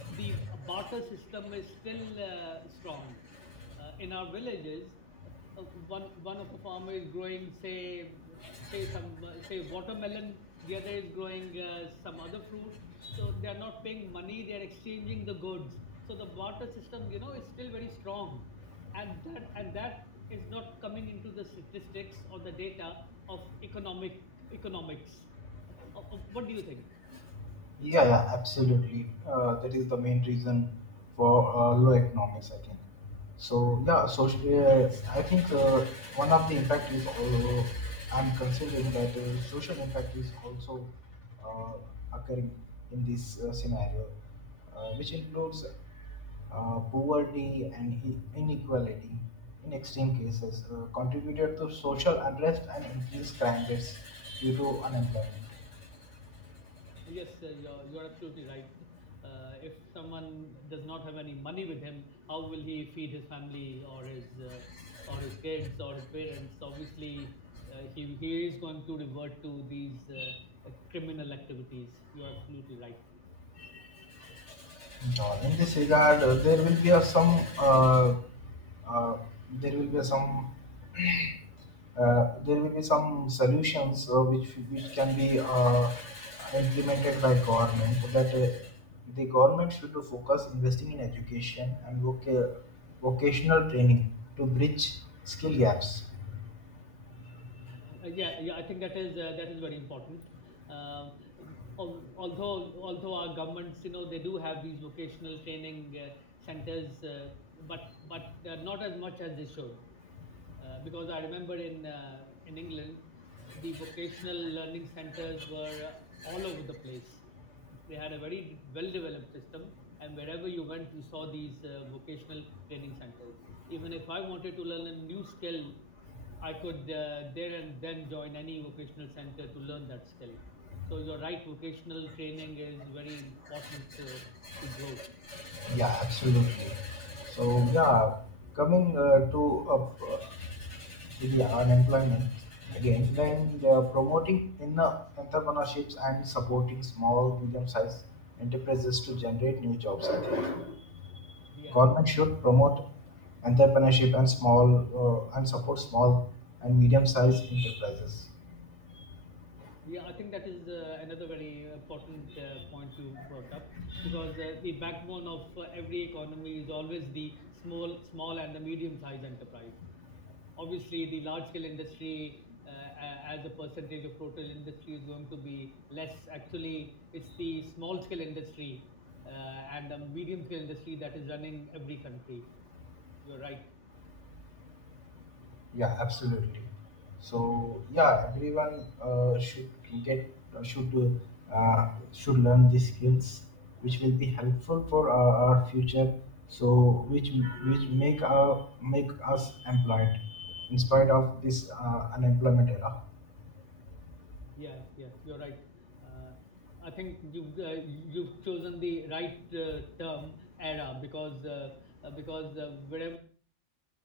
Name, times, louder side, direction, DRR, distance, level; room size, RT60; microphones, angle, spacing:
voice 1, 0.0-3.2 3.8-4.9 5.6-8.4 8.7-10.4 10.6-12.7 13.2-15.8 16.1-18.4 18.9-20.0 20.3-23.0 23.3-23.4 23.7-24.1 24.5-25.2 25.9-26.8 57.0-58.6 59.2-64.6 65.1-67.3 67.7-70.3 70.9-72.9 97.6-109.8 110.6-113.0 113.5-116.0 116.2-117.2 117.9-119.7 120.0-122.4 122.7-123.3 123.7-125.7 126.4-130.4 130.9-134.2 134.6-135.0 151.5-151.8 159.8-169.8 170.6-172.3 172.7-176.9 177.1-178.8 179.2-182.4 183.2-183.6 204.6-205.6 206.0-206.3 206.8-213.2, left 2 dB, 35° left, 4 dB, 2.0 m, -41 dB
voice 2, 27.8-30.7 31.2-32.3 33.4-40.8 41.4-41.8 42.3-42.5 42.9-44.1 44.8-45.7 46.5-49.2 49.7-53.9 54.2-55.2 65.1-65.2 70.2-70.4 75.0-78.1 78.9-79.2 79.5-80.4 80.9-81.3 82.0-88.6 89.1-92.5 93.0-94.0 94.4-94.9 95.3-96.0 98.2-98.3 133.6-133.8 134.1-134.2 134.5-138.1 138.6-140.2 141.1-142.3 142.7-147.9 148.4-150.7 151.7-152.7 153.4-156.2 156.6-158.1 163.9-164.2 185.7-186.4 187.3-189.5 189.9-190.2 190.5-191.1 191.5-191.9 192.1-193.4 193.8-196.1 196.6-200.1 200.3-202.9, left 1 dB, 65° left, 1 dB, 2.1 m, -27 dB
27.0 x 9.6 x 2.8 m, 0.43 s
omnidirectional pair, 1.3 m